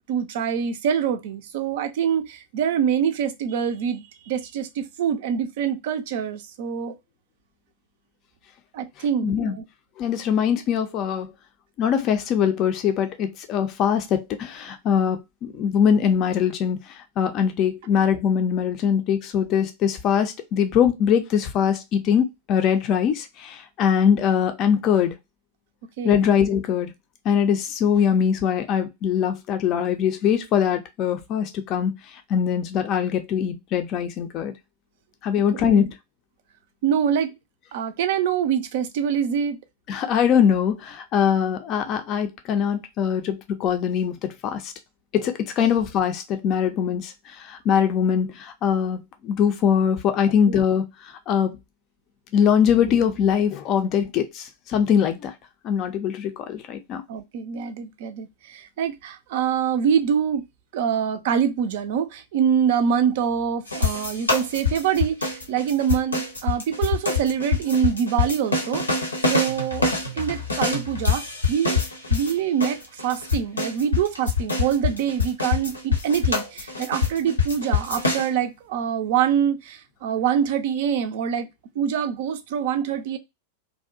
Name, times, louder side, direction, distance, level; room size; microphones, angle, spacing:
voice 1, 0.1-7.0 8.7-9.6 26.0-26.3 35.5-35.9 36.8-37.3 37.7-39.6 50.5-50.6 57.1-60.5 60.7-69.9 70.1-71.8 72.1-81.5 81.8-83.2, right 8 dB, 50° right, 0.4 m, -25 dB
voice 2, 9.2-9.5 10.0-11.3 11.8-16.8 17.2-25.2 26.0-26.9 27.3-31.9 32.3-34.5 35.2-35.9 39.9-44.7 45.1-50.8 51.3-51.6 52.3-55.3 55.6-57.0, left 8 dB, 35° left, 0.4 m, -22 dB
sound 1, 63.7-72.3 72.6-78.3, left 4 dB, 80° left, 0.7 m, -25 dB
2.6 x 2.1 x 2.4 m
figure-of-eight pair, 90°, 0 cm